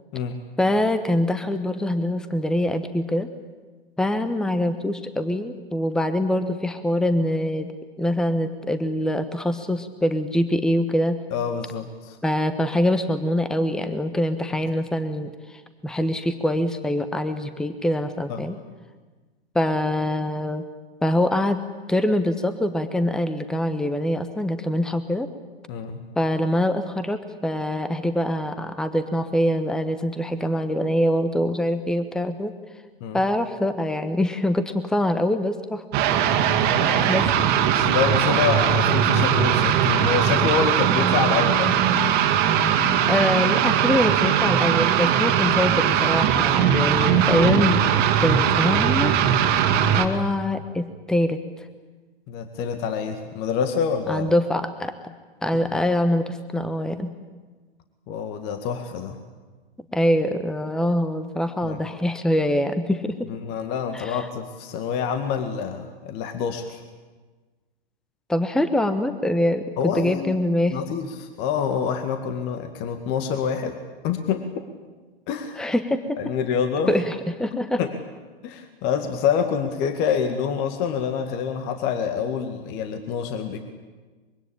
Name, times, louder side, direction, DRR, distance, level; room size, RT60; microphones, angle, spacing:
voice 1, 0.6-3.3 4.0-7.7 8.0-11.2 12.2-18.6 19.5-20.6 21.0-21.6 21.9-25.3 26.2-32.5 33.1-35.8 37.1-37.3 43.1-47.8 48.2-49.1 49.9-51.4 54.1-55.1 55.4-57.1 59.9-63.2 63.9-64.2 68.3-70.8 75.6-76.2 76.9-77.8, left 1 dB, ahead, 10 dB, 1.1 m, -24 dB
voice 2, 11.3-12.2 18.3-18.4 25.7-26.0 33.0-33.2 36.8-37.1 37.7-41.8 47.0-47.2 52.3-54.3 58.1-59.2 61.6-61.8 63.3-66.8 69.8-70.4 70.7-73.8 74.0-74.4 75.3-75.7 76.2-76.9 77.8-77.9 78.4-83.6, left 7 dB, 35° left, 7 dB, 2.0 m, -26 dB
sound 1, 35.9-50.1, right 9 dB, 30° right, 2.3 m, -20 dB
24.5 x 23.0 x 8.7 m, 1.3 s
figure-of-eight pair, 105°, 30 cm